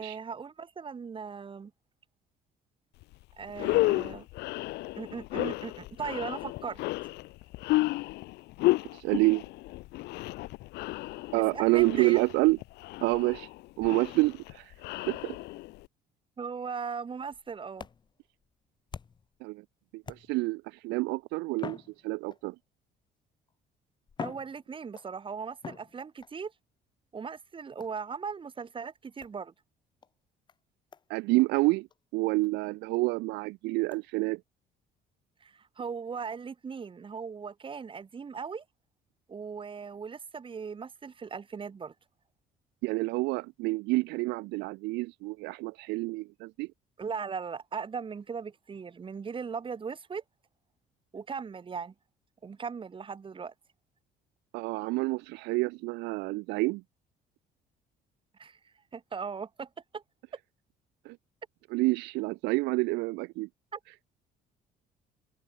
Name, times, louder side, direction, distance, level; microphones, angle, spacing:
voice 1, 0.0-1.7 3.3-4.2 5.0-6.8 11.5-12.2 16.4-17.9 24.2-26.5 27.1-29.5 35.4-38.6 39.3-41.9 47.0-50.2 51.1-51.9 52.4-53.5 58.4-58.6 58.9-60.0 63.7-63.8, right 6 dB, 30° right, 2.1 m, -38 dB
sound 1, 3.0-3.1 3.5-15.9, left 19 dB, 80° left, 0.7 m, -32 dB
voice 2, 9.0-9.4 11.3-12.6 13.0-13.5 13.8-14.7 15.1-15.4 19.4-19.6 19.9-21.8 22.0-22.5 31.1-31.9 32.1-34.4 42.8-46.7 54.5-56.8 61.1-61.2 61.7-63.5, right 23 dB, 90° right, 0.5 m, -28 dB
sound 2, 17.2-19.4 20.0-20.6 21.5-22.6 23.5-23.6 24.1-25.2 25.6-26.4 27.8-28.1 29.2-29.4 30.0-30.1 30.5-30.6 30.9-31.1 31.4-31.5 31.9-32.0 32.4-32.5 32.9-33.0 33.9-34.0, left 6 dB, 25° left, 0.6 m, -45 dB
cardioid pair, 110°, 17 cm